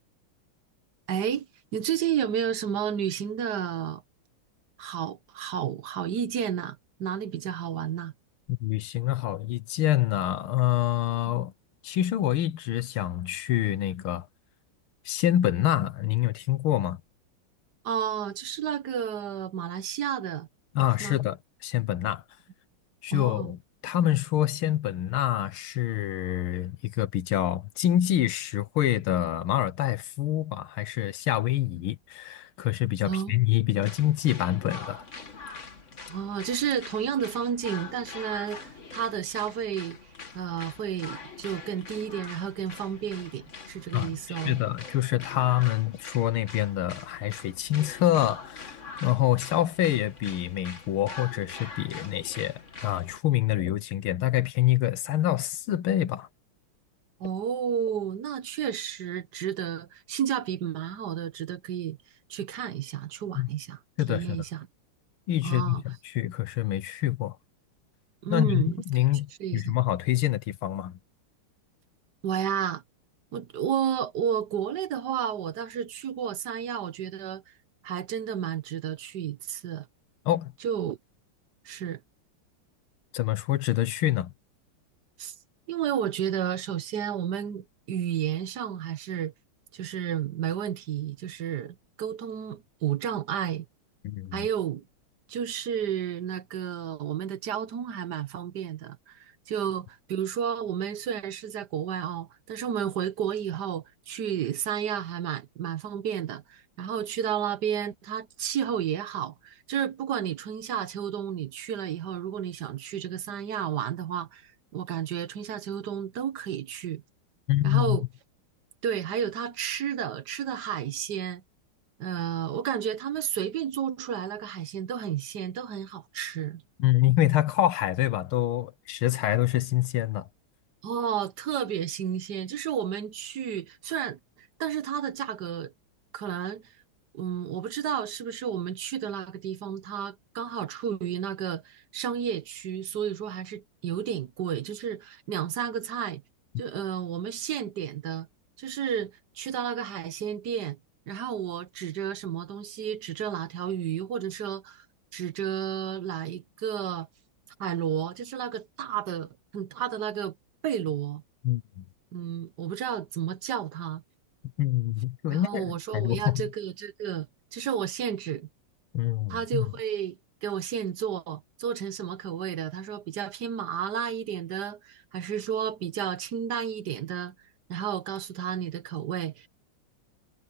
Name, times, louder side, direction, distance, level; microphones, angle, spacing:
voice 1, 1.1-1.5 1.7-4.0 4.8-8.1 11.3-11.4 17.8-20.5 21.0-21.2 23.1-23.5 33.1-33.4 36.1-40.0 40.3-44.6 57.2-62.0 62.3-63.8 64.1-64.7 65.4-65.8 68.2-68.8 69.4-69.8 72.2-72.8 73.3-77.4 77.8-79.9 80.6-81.0 81.6-82.0 85.2-85.3 85.7-89.3 89.7-93.7 94.3-94.8 95.3-117.0 117.6-118.0 118.8-121.4 122.0-126.6 130.8-135.7 136.1-136.6 137.1-146.2 146.6-148.3 148.6-150.8 151.1-154.8 155.1-157.1 157.6-160.3 160.6-161.2 162.1-164.0 165.3-167.3 167.5-168.5 169.3-177.3 177.7-179.5, right 9 dB, 60° right, 1.5 m, -32 dB
voice 2, 8.5-11.5 11.8-14.3 15.1-17.0 20.8-22.2 23.0-35.0 43.9-56.3 63.4-63.5 64.0-64.4 65.3-67.4 68.3-71.0 80.3-80.5 83.1-84.3 94.0-94.5 117.5-118.0 126.8-130.3 161.4-161.8 164.6-166.5 168.9-169.7, left 13 dB, 80° left, 1.8 m, -26 dB
sound 1, 33.8-53.2, left 4 dB, 35° left, 2.1 m, -44 dB
omnidirectional pair, 2.3 m